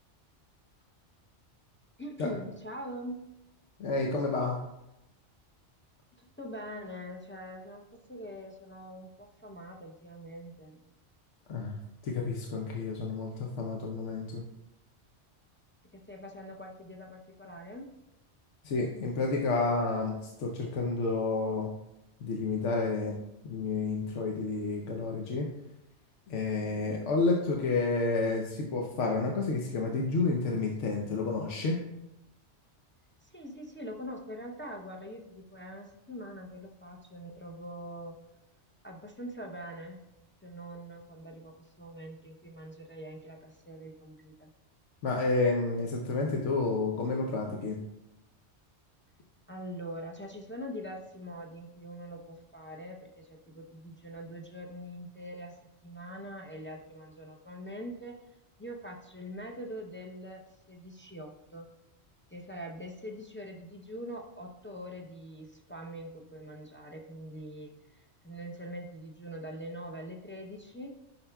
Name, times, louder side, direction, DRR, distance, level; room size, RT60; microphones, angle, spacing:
voice 1, 2.0-3.2 6.2-10.8 15.9-17.9 26.6-27.0 33.2-38.2 38.8-40.0 40.4-44.5 49.5-55.6 55.8-58.2 58.6-61.7 62.3-70.9, equal, 15° left, 0 dB, 0.4 m, -43 dB
voice 2, 3.8-4.6 11.5-11.7 12.0-14.4 18.6-21.7 22.2-23.2 23.4-25.5 26.3-31.8 45.0-47.8, left 3 dB, 85° left, 0 dB, 1.1 m, -30 dB
10.5 x 5.7 x 2.3 m, 0.88 s
omnidirectional pair, 1.2 m